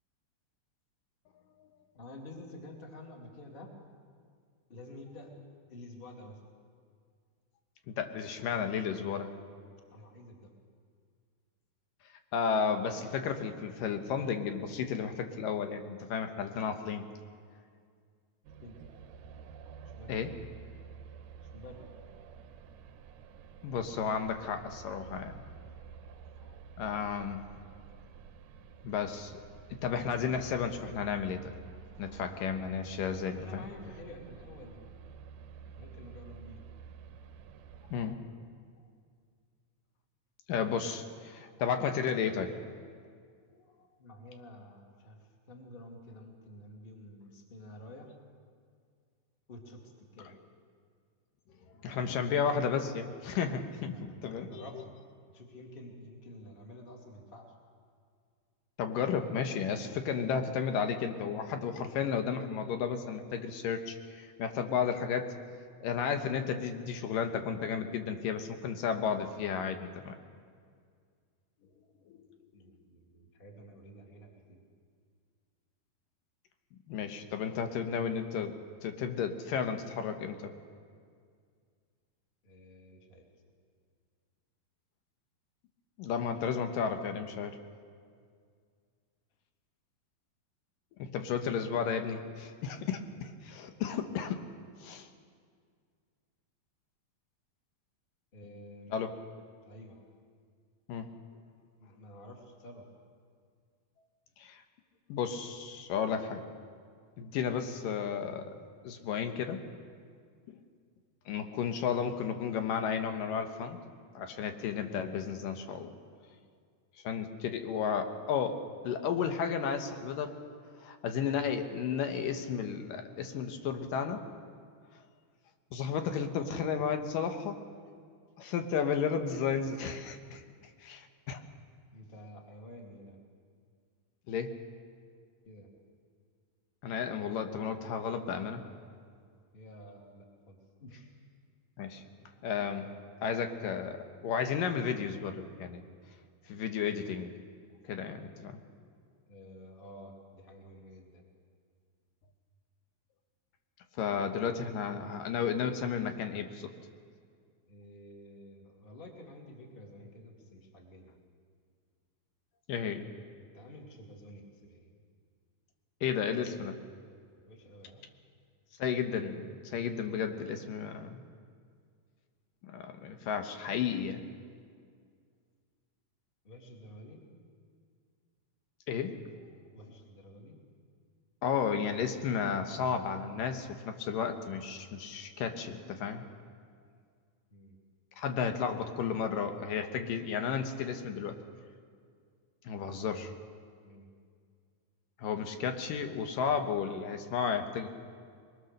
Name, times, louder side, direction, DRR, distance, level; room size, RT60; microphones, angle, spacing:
voice 1, 1.9-3.7 4.7-5.3 5.7-6.4 9.9-10.5 18.6-18.8 20.0-20.2 21.4-21.9 33.3-35.0 35.8-36.6 44.0-48.1 49.5-50.3 53.9-55.0 55.3-57.5 72.5-74.6 82.4-83.3 86.2-86.5 98.3-99.0 99.6-100.0 101.8-102.9 131.9-133.2 135.4-135.7 139.5-141.1 149.3-151.2 157.7-161.2 163.5-164.9 167.5-168.0 176.4-177.3 179.7-180.6 187.5-187.8 193.8-194.1, left 1 dB, 20° left, 0 dB, 1.9 m, -50 dB
voice 2, 7.9-9.3 12.3-17.1 20.1-20.3 23.6-25.3 26.8-27.5 28.8-29.4 29.7-31.6 32.0-33.7 37.9-38.2 40.5-42.5 51.8-54.6 58.8-65.4 65.8-70.2 72.1-72.3 76.9-80.5 86.0-87.6 91.0-94.4 94.8-95.1 98.9-99.1 100.9-101.1 104.4-104.6 105.1-106.4 107.2-108.6 108.8-109.7 110.5-110.6 111.3-113.8 114.1-115.9 117.0-120.4 120.8-124.2 125.7-127.6 128.4-131.4 134.3-134.6 136.8-138.6 141.8-142.0 142.4-142.9 143.2-145.8 146.5-147.3 147.8-148.6 153.9-156.7 162.7-163.1 166.0-166.8 168.8-171.2 172.6-174.3 178.9-179.2 181.4-186.3 188.2-191.4 192.6-193.3 195.2-197.9, left 7 dB, 70° left, 6 dB, 2.6 m, -33 dB
sound 1, 18.4-38.2, right 7 dB, 70° right, 2.4 m, -50 dB
22.5 x 22.0 x 6.6 m, 2.1 s
omnidirectional pair, 4.3 m